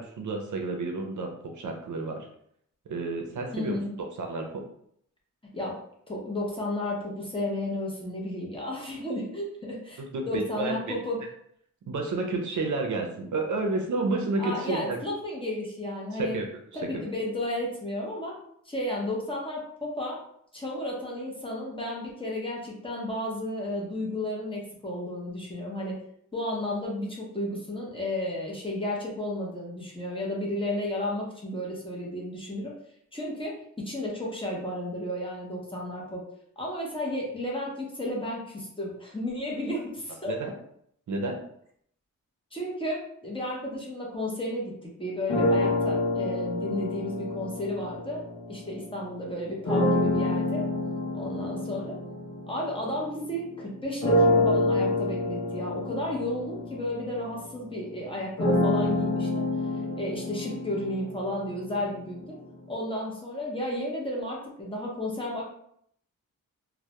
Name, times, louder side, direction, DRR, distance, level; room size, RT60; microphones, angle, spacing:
voice 1, 0.0-2.3 2.9-3.8 4.2-4.6 10.1-11.0 11.9-15.0 16.1-16.5 16.7-17.0 40.3-40.5 41.1-41.4, right 3 dB, 65° right, 2 dB, 0.5 m, -30 dB
voice 2, 3.5-3.9 5.5-5.8 6.1-10.0 10.3-11.2 14.4-16.4 16.8-18.4 18.6-20.2 20.5-26.0 26.3-32.7 33.1-36.2 36.6-40.3 42.5-50.6 51.1-52.0 52.5-59.3 59.9-62.4 62.7-65.4, left 1 dB, 15° left, -3 dB, 0.6 m, -33 dB
sound 1, 45.3-48.8 49.6-53.4 54.0-62.0, left 1 dB, 55° left, 0.7 m, -27 dB
2.1 x 2.1 x 2.8 m, 0.69 s
wide cardioid pair, 110°, 33 cm